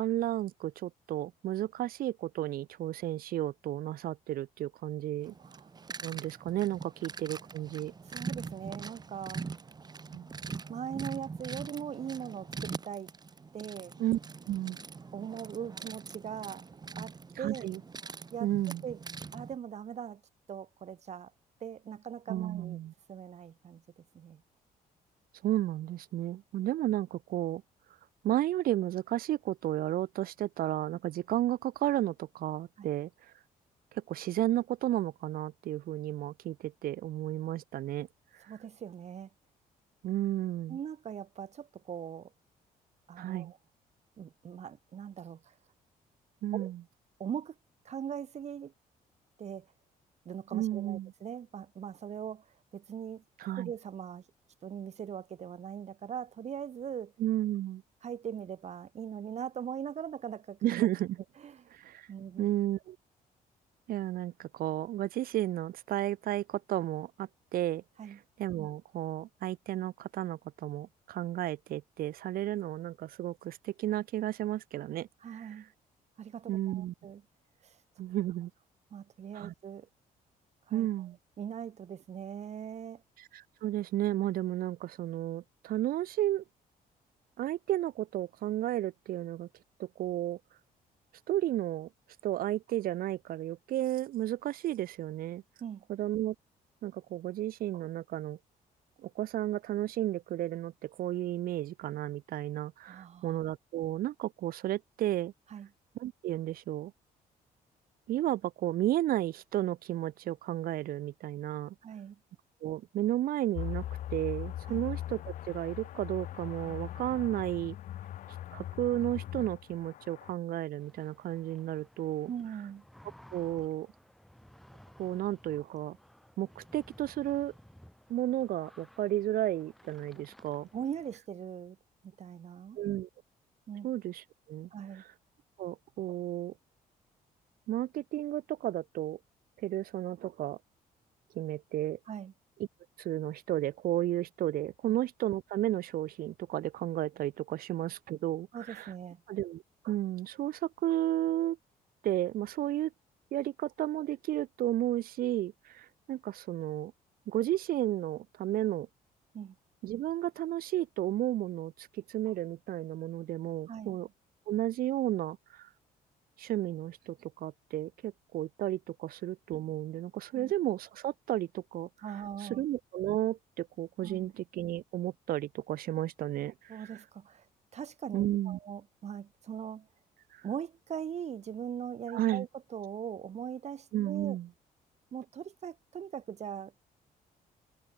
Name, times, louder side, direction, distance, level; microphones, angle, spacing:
voice 1, 0.0-5.3 6.0-7.9 10.1-10.3 14.0-14.2 14.5-14.8 17.4-17.8 18.4-18.8 22.3-22.9 25.4-27.6 28.2-33.1 33.9-38.1 40.0-40.8 43.2-43.5 46.4-46.8 50.5-51.1 53.4-53.7 57.2-57.8 60.6-61.2 61.7-62.1 62.4-63.0 63.9-67.8 68.4-75.5 76.5-76.9 78.0-78.5 79.3-79.5 80.7-81.2 83.2-86.4 87.4-89.5 89.8-90.4 91.3-91.9 92.2-95.4 95.9-96.3 96.8-98.4 99.0-105.3 106.0-106.9 108.1-111.7 112.6-113.8 114.1-117.7 118.5-122.3 123.3-123.9 125.0-126.0 126.4-127.5 128.1-130.7 132.8-133.1 133.8-134.2 134.5-134.7 135.6-136.5 137.7-139.2 139.6-140.6 141.3-142.0 143.0-148.9 149.3-151.6 152.0-152.9 153.3-156.9 157.3-158.9 159.8-164.1 164.5-165.7 166.4-177.0 178.1-178.6 182.1-182.4 183.9-184.5, right 13 dB, 70° right, 1.6 m, -33 dB
sound 1, 5.2-19.6, right 5 dB, 25° right, 3.3 m, -43 dB
voice 2, 8.1-9.5 10.7-13.1 13.5-13.9 15.1-16.7 16.9-17.7 18.3-18.5 18.8-19.0 19.3-20.2 20.5-21.3 21.6-22.8 23.1-24.4 32.8-32.9 38.4-39.3 40.7-42.3 43.1-43.6 44.2-45.5 46.5-46.7 47.2-47.5 47.8-48.7 49.4-49.7 50.2-52.5 52.7-53.2 53.6-54.2 54.6-57.1 58.0-60.6 61.4-61.6 62.1-62.5 68.0-68.2 75.2-75.7 76.2-77.2 77.6-77.8 78.9-79.9 80.7-80.9 81.4-83.0 95.6-95.8 102.9-103.4 105.5-105.7 111.8-112.2 114.7-114.8 122.3-122.8 130.7-131.8 132.0-132.8 133.7-133.9 134.7-135.0 142.1-142.3 144.8-145.0 148.5-149.2 159.3-159.5 163.7-164.0 170.3-170.5 172.0-172.6 174.0-174.3 176.7-177.5 177.7-179.9 180.4-184.4 185.1-186.7, right 8 dB, 45° right, 2.9 m, -40 dB
sound 2, 113.5-120.3, left 12 dB, 60° left, 0.8 m, -40 dB
sound 3, 120.8-131.2, equal, ahead, 4.5 m, -58 dB
cardioid pair, 130°, 15 cm